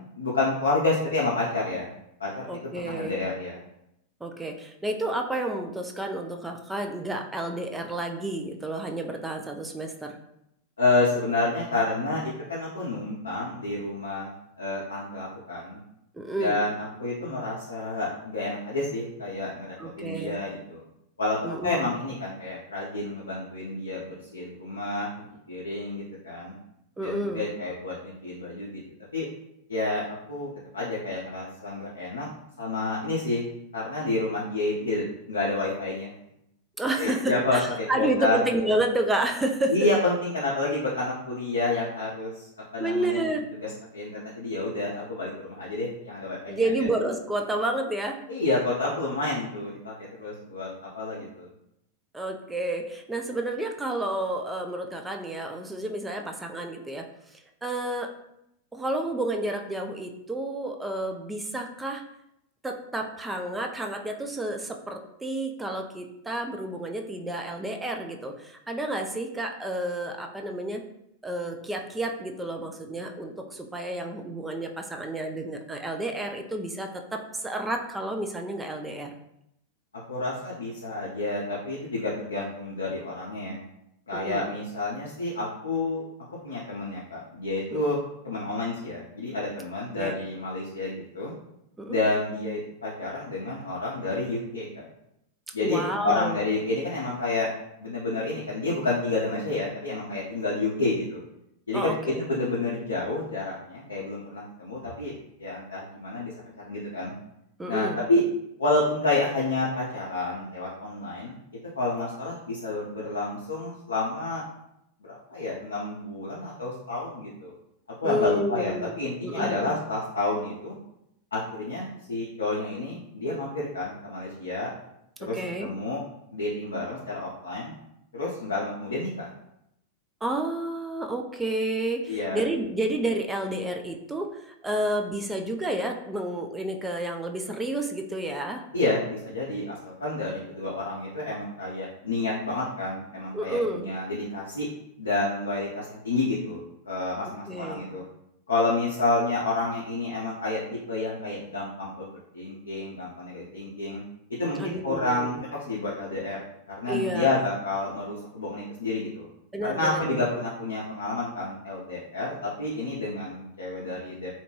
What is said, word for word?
Bukan keluarga sih, tapi sama pacar ya. Pacar itu Oke. pernah L-D-R dia. Oke. Nah itu apa yang memutuskan untuk Kakak nggak L-D-R lagi gitu loh, hanya bertahan satu semester? Eee, sebenarnya karena itu kan aku numpang di rumah, eee, tante aku kan, dan Mhm. aku itu merasa nggak enak aja sih kayak ngerepotin Oke. dia gitu. Walaupun aku emang Mhm. ini kan kayak rajin ngebantuin dia bersihin rumah, cuci piring gitu kan, dan juga Mhm. kayak buat nyuciin baju gitu. Tapi ya aku tetep aja kayak ngerasa nggak enak sama ini sih, karena di rumah dia itu dia nggak ada WiFi-nya. Jadi dia aku harus pakai Aduh itu kuota penting gitu. banget tuh, Kak. Iya penting kan apalagi buat anak kuliah yang harus, apa namanya, bikin Bener. tugas pakai internet. Jadi ya udah aku balik ke rumah aja deh yang ada WiFi-nya Jadi aja. boros kuota banget ya? Iya kuota aku lumayan tuh dipakai terus buat apalah gitu. Oke. Nah sebenarnya kalau, eee, menurut Kakak nih ya, khususnya misalnya pasangan gitu ya, eee, kalau hubungan jarak jauh itu, eee, bisakah tetap hangat, hangatnya tuh se seperti kalau kita berhubungannya tidak L-D-R gitu. Ada nggak sih Kak, eee, apa namanya, eee, kiat-kiat gitu loh maksudnya untuk supaya yang hubungannya pasangannya dengan eee, L-D-R itu bisa tetap seerat kalau misalnya nggak L-D-R? Aku rasa bisa aja, tapi itu juga tergantung dari orangnya ya. Kayak Mhm. misalnya sih aku aku punya temen ya Kak, dia itu Mhm. temen online sih ya. Jadi ada teman Oke. dari Malaysia gitu, Mhm. dan dia itu pacaran dengan orang dari U-K Kak. Jadi orang Wow. dari U-K ini kan emang kayak bener-bener ini kan, dia bukan tinggal di Indonesia ya, tapi emang kayak tinggal di U-K gitu. Jadi kan Oke. itu bener-bener jauh jaraknya, kayak belum pernah ketemu, tapi ya entah gimana bisa pacaran gitu kan. Nah Mhm. tapi walaupun kayak hanya pacaran lewat online, itu kalau nggak salah bisa ber berlangsung selama berapa ya, enam bulan atau setahun gitu. Aku agak lupa ya, Mmm, tapi intinya adalah mhm. setelah setahun itu, akhirnya si cowoknya ini dia mampir kan ke Malaysia, terus Oke. ketemu, dating bareng secara offline, terus nggak lama kemudian nikah. Oh, oke. Iya. Dari jadi dari L-D-R itu, eee, bisa juga ya meng ini ke yang lebih serius gitu ya? Iya bisa jadi, asalkan dari kedua orang itu emang kayak niat banget kan, emang kayak punya Mhm. dedikasi dan loyalitas yang tinggi gitu, ke masing-masing orang Oke. itu. Kalau misalnya orangnya ini emang kayak tipe yang kayak gampang overthinking, gampang negative thinking, itu mungkin kurang Aduh. cocok sih buat L-D-R, karena dia Iya. bakal ngerusak hubungan itu sendiri gitu. Bener Karena aku bener juga bener. pernah punya pengalaman kan L-D-R, tapi ini dengan cewek dari Dep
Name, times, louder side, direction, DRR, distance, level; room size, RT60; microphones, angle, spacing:
voice 1, 0.2-1.9 2.2-2.5 2.8-3.6 10.8-14.3 14.6-15.8 16.4-20.8 21.2-25.1 25.5-26.6 27.0-28.8 29.1-29.3 29.7-32.3 32.6-33.5 33.7-36.1 36.9-38.4 39.7-42.5 42.7-46.6 48.3-51.5 80.1-83.6 84.1-86.0 86.3-88.0 88.2-91.3 91.9-94.9 95.5-97.5 97.8-101.2 101.7-106.3 106.6-107.1 107.7-108.2 108.6-111.4 111.7-114.4 115.1-117.5 118.0-120.7 121.3-124.7 125.2-126.0 126.3-127.7 128.1-129.3 132.1-132.4 138.7-144.7 145.0-146.6 146.9-148.0 148.5-152.1 152.3-154.0 154.4-156.5 156.8-159.3 159.6-164.3, left 2 dB, 75° left, -5 dB, 0.5 m, -29 dB
voice 2, 2.5-3.2 4.2-10.2 16.1-16.6 19.8-20.4 21.4-21.9 27.0-27.4 36.8-39.9 42.8-43.5 46.5-48.2 52.1-57.1 57.3-58.1 58.7-62.0 62.6-70.8 71.2-79.1 84.1-84.5 87.7-87.8 90.0-90.2 91.8-92.0 95.6-96.4 101.7-102.2 107.6-108.0 118.0-118.9 119.2-119.7 125.3-125.7 130.2-138.6 143.3-143.9 147.5-147.9 154.6-155.4 156.9-157.3 159.5-160.3, right 1 dB, 10° right, 3 dB, 0.3 m, -30 dB
2.5 x 2.1 x 3.0 m, 0.80 s
figure-of-eight pair, 90°, 0 cm